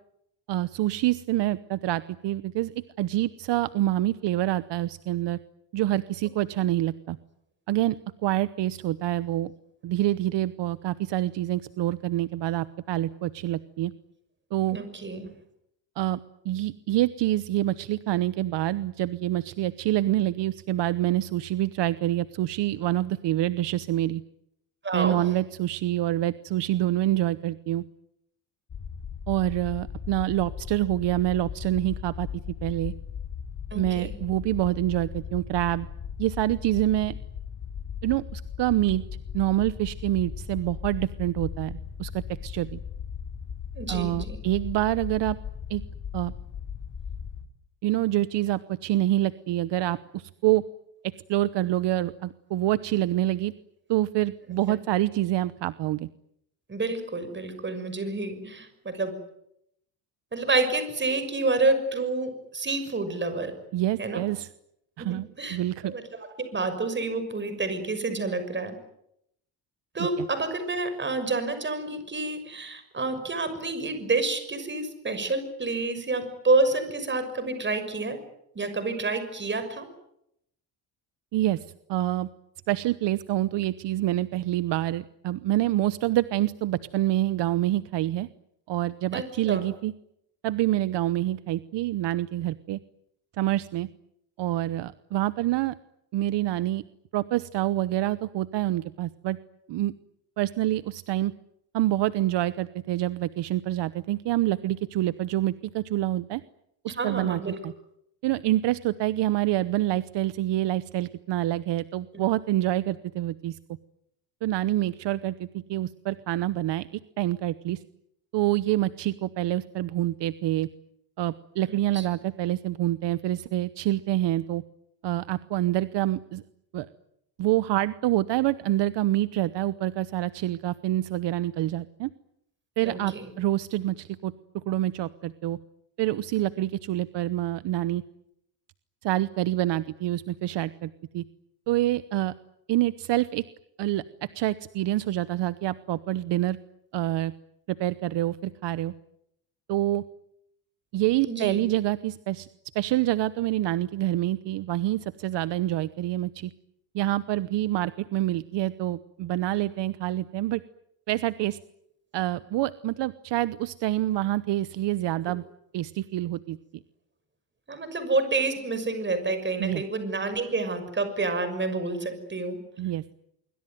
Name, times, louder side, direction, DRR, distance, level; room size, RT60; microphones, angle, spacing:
voice 1, 0.5-5.4 5.7-7.2 7.7-9.5 9.8-13.9 14.5-14.8 16.0-16.2 16.4-24.2 24.9-27.8 29.3-32.3 32.6-32.9 33.7-35.9 36.2-37.2 38.0-39.0 39.3-42.8 43.9-45.4 45.7-45.8 46.1-46.3 47.8-50.6 51.3-53.5 53.9-56.1 63.7-64.5 65.0-65.9 70.0-70.3 81.3-82.3 82.7-88.3 88.7-89.9 90.4-92.8 93.4-93.9 94.4-95.7 96.1-96.8 97.1-99.4 99.7-99.9 100.4-101.3 101.7-106.4 106.8-107.7 108.2-113.6 114.4-116.9 117.2-117.8 118.3-120.7 121.2-124.6 125.0-126.4 126.7-126.9 127.4-132.1 132.8-135.6 136.0-138.0 139.0-141.2 141.7-142.3 142.7-143.4 143.8-144.0 144.3-146.6 146.9-147.3 147.7-148.9 149.7-150.0 150.9-152.5 152.7-156.5 156.9-160.6 161.1-161.6 162.1-165.4 165.7-166.6 169.6-169.8 172.8-173.0, right 14 dB, 60° right, 15 dB, 1.0 m, -26 dB
voice 2, 14.7-15.3 24.8-25.2 33.7-34.2 43.7-44.4 56.7-59.2 60.3-63.6 64.0-64.2 65.0-65.6 65.8-66.0 66.5-68.8 69.9-78.2 78.5-79.9 89.1-89.6 107.0-107.6 121.9-122.0 132.8-133.3 151.3-151.6 167.7-172.6, right 3 dB, 25° right, 10 dB, 6.2 m, -28 dB
sound 1, 28.7-47.4, left 7 dB, 40° left, 3.1 m, -37 dB
25.0 x 24.0 x 9.4 m, 0.78 s
cardioid pair, 125°, 48 cm